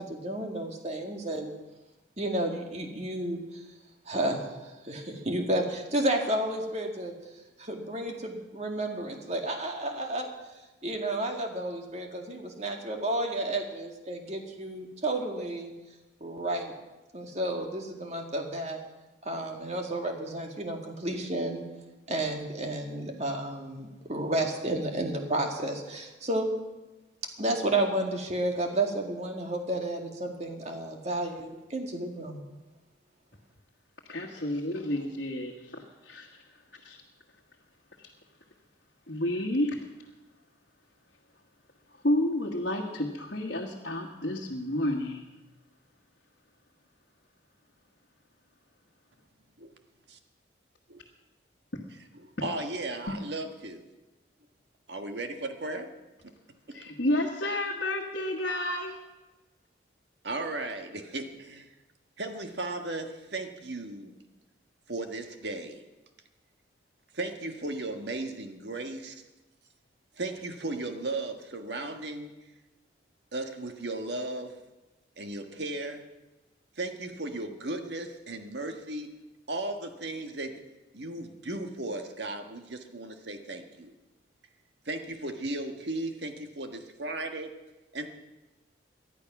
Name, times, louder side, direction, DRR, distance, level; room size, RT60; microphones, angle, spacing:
voice 1, 0.0-1.5 2.2-3.6 4.1-7.2 7.6-10.3 10.8-15.7 16.2-16.7 17.1-18.8 19.2-21.6 22.1-26.5 27.4-32.4, right 1 dB, 35° right, 3 dB, 2.0 m, -31 dB
voice 2, 34.1-36.4 36.7-37.0 38.0-38.1 39.1-39.8 42.0-45.3 56.7-59.0, left 1 dB, 60° left, -2 dB, 1.5 m, -30 dB
voice 3, 52.2-53.8 54.9-55.9 56.7-56.8 60.2-61.7 62.2-64.1 64.9-65.8 67.1-69.2 70.2-72.3 73.3-74.5 75.2-76.0 76.8-79.1 79.5-80.5 80.9-83.9 84.8-87.5 87.9-88.1, right 2 dB, 65° right, 6 dB, 1.5 m, -36 dB
19.0 x 11.5 x 6.0 m, 1.1 s
head